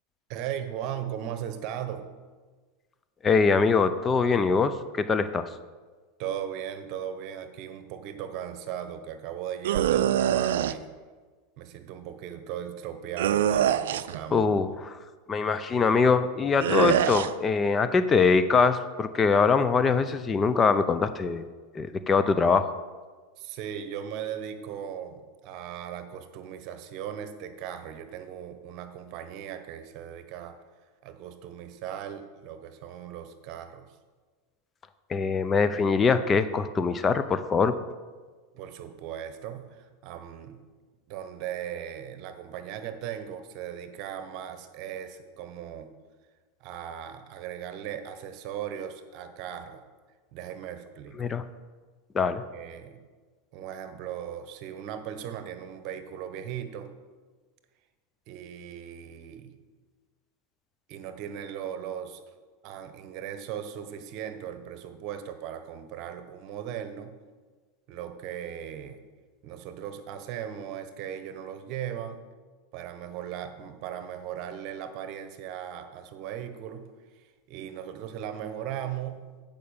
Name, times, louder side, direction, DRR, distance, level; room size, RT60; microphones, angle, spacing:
voice 1, 0.3-2.1 6.2-10.9 11.6-14.5 23.4-30.6 31.0-34.0 38.5-40.6 41.1-45.9 46.6-49.8 50.3-51.3 52.5-53.0 53.5-56.9 58.3-59.5 60.9-62.2 62.6-67.1 67.9-69.0 69.4-72.2 72.7-76.9 77.2-79.2, right 9 dB, 55° right, 9 dB, 1.0 m, -38 dB
voice 2, 3.2-5.5 14.3-14.9 15.3-21.4 21.7-22.8 35.1-37.7 51.2-51.4 52.1-52.4, left 5 dB, 25° left, 12 dB, 0.5 m, -23 dB
sound 1, 9.6-10.7 13.2-14.2 16.6-17.3, right 10 dB, 80° right, 0.4 m, -24 dB
8.5 x 5.2 x 7.1 m, 1.4 s
hypercardioid pair, 110°, 0 cm